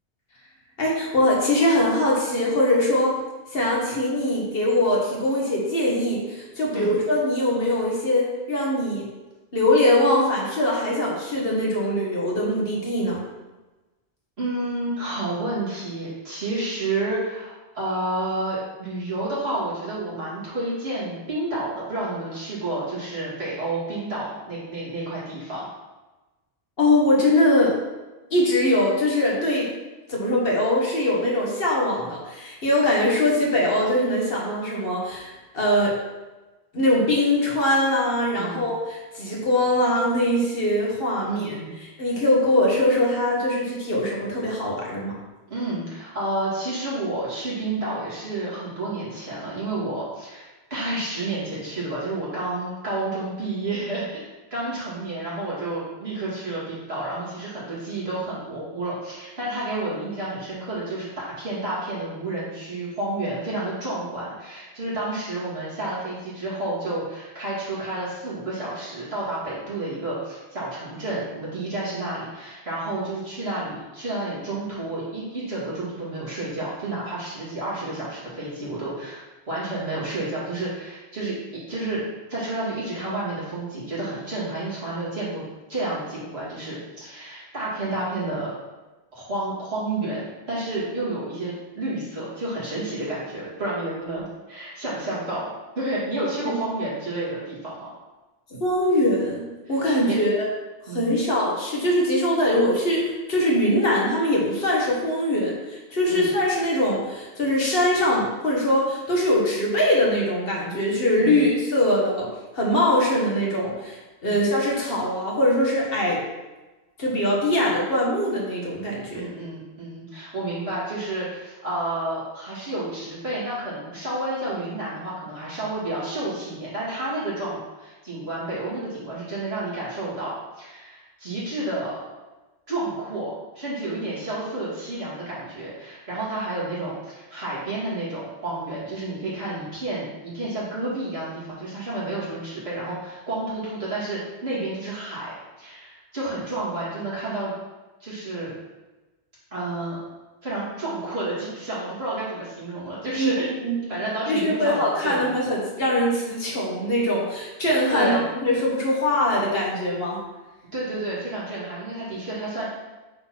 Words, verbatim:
哎，我其实很好奇，或者说想要请你给我提供一些建议。就比如嗯。说你有没有一些让你流连忘返，去了还想去的那种旅游的目的地呢？嗯，好问题。其实，呃，旅游的话，我觉得我蛮推荐冰岛的，不知道你有没有去过，就是北欧冰岛那那那块地方。哦，我真的一直有，就是对怎么说北欧是有那种向往的，因为我感觉说起北欧，就是能想到什么，呃，那种冰川啦，然嗯后极光啦那一些画面。嗯你可以跟我说说它就是具体有什么特别好玩儿的吗？嗯，呃，其实我去冰岛也是很多年前了，因为我大概十年前去的吧，就是我刚高中毕业，刚成年，然后我就立刻去了冰岛，然后其实很多记忆都很模糊了，但是他给我的印象很深刻的就是大片大片的无人区荒原，非常的壮观。就是当时我们下了飞机之后，就开车开了四五个小时，到达北部的一个小城镇，我们第一站是那里。然后就是去那里，去到那里的中途，我一一整个中途都没有睡觉，就哪怕十几二十个小时的飞机，我都完全没有睡觉，就是就是一就是在车上就一直看外面的风景，觉得很震撼，因为从来没有见过这样的景观，就是大片大片的荒荒原，但是又有一些绿色，就很神奇的感觉，不知道你能不能想象到？对，你有去过荒原之类的地方吗？荒原，我感也，觉很嗯少去，就是即使我感觉我去就是云南，他们也不算是荒原，就是嗯算是那种就是山上或者说都是有植被的那种感觉，是绿嗯色的，很茂盛的那种，呃，嗯像是草啊，或者说是矮，就比较低矮的灌木的那种感觉。嗯嗯嗯，我明白，就是呃，还是有植被，那可能稍微叫云南的话，可能还稍微比较秀气一点，但它那个壮景观，北欧那个景观是真的让你感受到极致的壮阔，甚至有一点萧瑟凄凉的感觉。然后它还有那种海边的那种荒原，就是你可以看一片一片像戈壁一样的地方，就是它上面没有什么植被，然后光秃秃的，但是那边就是海，就很壮观，你就能看到就是嗯、呃非常壮阔的景象，我都不知道该怎么形容了，就是嗯，反正当时就是会好印象，看的，对会很让人词穷那种震撼到对。会说不出话来的感觉吗？对对对，非常震撼，因为它的确它算。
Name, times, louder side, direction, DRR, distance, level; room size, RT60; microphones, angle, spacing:
voice 1, 0.8-3.2 3.5-9.1 9.5-13.2 26.8-27.7 28.3-29.7 30.1-36.0 36.7-45.2 96.4-96.6 98.6-99.4 99.7-100.5 100.9-112.3 112.5-116.2 117.0-119.3 153.1-153.8 154.3-160.2, left 1 dB, 55° left, -4 dB, 1.9 m, -22 dB
voice 2, 14.4-25.6 38.3-38.6 41.2-41.7 45.5-54.2 54.5-81.3 81.7-82.0 82.3-85.4 85.7-88.5 89.1-95.5 95.7-97.9 99.6-99.8 100.1-100.2 100.9-101.2 106.1-106.3 111.2-111.5 114.2-114.4 119.1-132.0 132.7-147.5 148.0-148.5 149.5-150.0 150.4-153.5 153.9-155.3 157.9-158.3 160.7-162.7, right 2 dB, 65° right, -9 dB, 3.0 m, -30 dB
8.6 x 4.1 x 4.3 m, 1.1 s
omnidirectional pair, 1.1 m